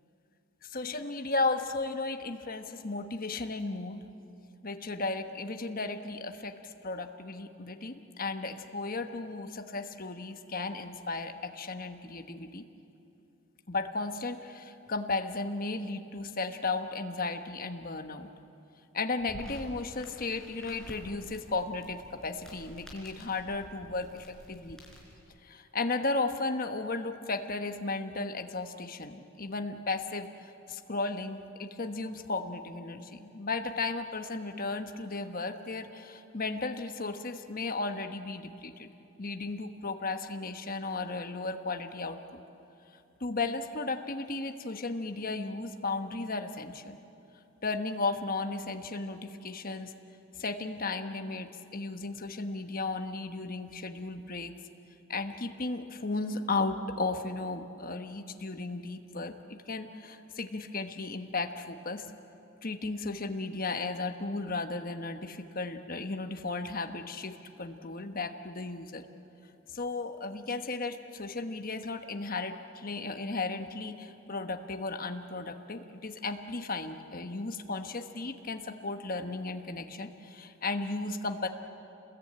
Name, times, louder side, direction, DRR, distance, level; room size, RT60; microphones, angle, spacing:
voice 1, 0.6-4.0 4.6-6.6 6.8-12.6 13.7-18.3 18.9-24.8 25.4-38.9 39.2-42.4 43.2-47.0 47.6-49.9 50.4-54.5 55.1-62.1 62.6-69.0 69.7-81.5, left 3 dB, 40° left, 6 dB, 1.2 m, -35 dB
sound 1, 19.2-25.2, equal, 5° left, 4.5 m, -49 dB
28.0 x 21.0 x 8.9 m, 2.8 s
head